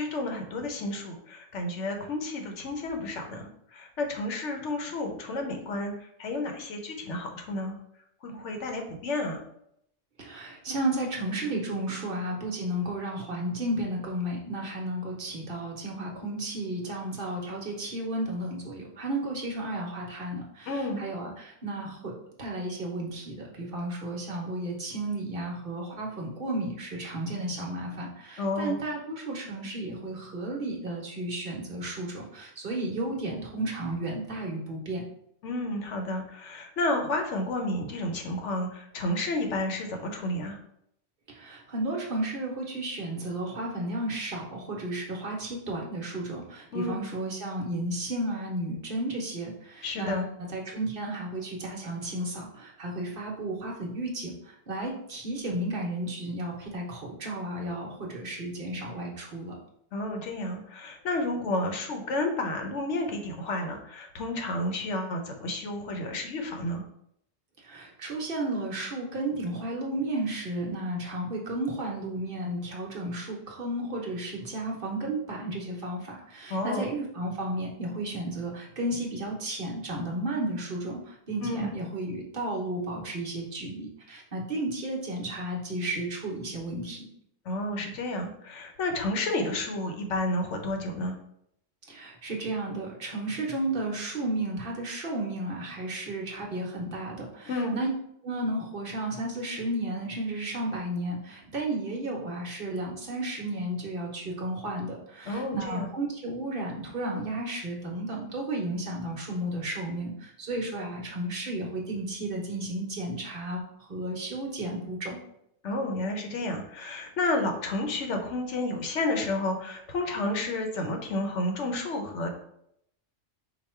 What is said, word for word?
种了很多的新树，感觉空气都清新了不少呢。那城市种树除了美观，还有哪些具体的好处呢？会不会带来不便啊？像在城市里种树啊，不仅能够让环境变得更美，那还能够起到净化空气、降噪、调节气温等等作用，还能够吸收二氧化碳呢。还有嗯，啊，那会带来一些问题的，比方说像落叶清理呀、和花粉过敏是常见的小麻烦，但哦，大多数城市也会合理的去选择树种，所以优点通常远大于不便。嗯，好的。那花粉过敏这种情况，城市一般是怎么处理啊？很多城市会去选择花粉量少或者是花期短的树种，比方嗯，说像银杏啊、女贞这些。是的，那在春天还会去加强清扫，还会发布花粉预警，来提醒敏感人群要佩戴口罩啊，要或者是减少外出了。哦，这样。那如果树根把路面给顶坏了，通常需要怎么修或者是预防呢？出现了树根顶坏路面时，那常会更换路面、调整树坑或者是加防根板这些方法。那在哦，预防方面，也会选择根系比较浅、长得慢的树种，并且啊嗯。也会与道路保持一些距离。那定期的检查，及时处理一些问题。哦，是这样。那城市里的树一般能活多久呢？是这样的，城市中的树命，它的寿命啊，还是差别很大的。那嗯，呢能活上三四十年，甚至是上百年，但也有啊是两三十年就要去更换的。哦，这样，那空气污染、土壤压实等等，都会影响到树木的寿命。所以说呀，城市也会定期的进行检查和修剪补种。哦，原来是这样。那老城区的空间有限的时候，通常是怎么平衡种树和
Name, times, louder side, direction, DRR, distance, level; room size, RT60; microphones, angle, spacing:
voice 1, 0.0-7.8 8.2-9.4 20.7-21.0 28.4-28.8 35.4-40.6 46.7-47.0 49.8-50.2 59.9-66.8 76.5-76.9 81.4-81.7 87.5-91.1 97.5-97.8 105.3-105.9 115.6-122.3, left 2 dB, 85° left, 3 dB, 1.1 m, -31 dB
voice 2, 10.2-22.1 22.4-35.0 41.3-59.6 67.6-87.1 91.9-97.9 98.2-115.2, right 1 dB, 50° right, -1 dB, 1.2 m, -33 dB
5.1 x 2.3 x 4.3 m, 0.73 s
omnidirectional pair, 1.2 m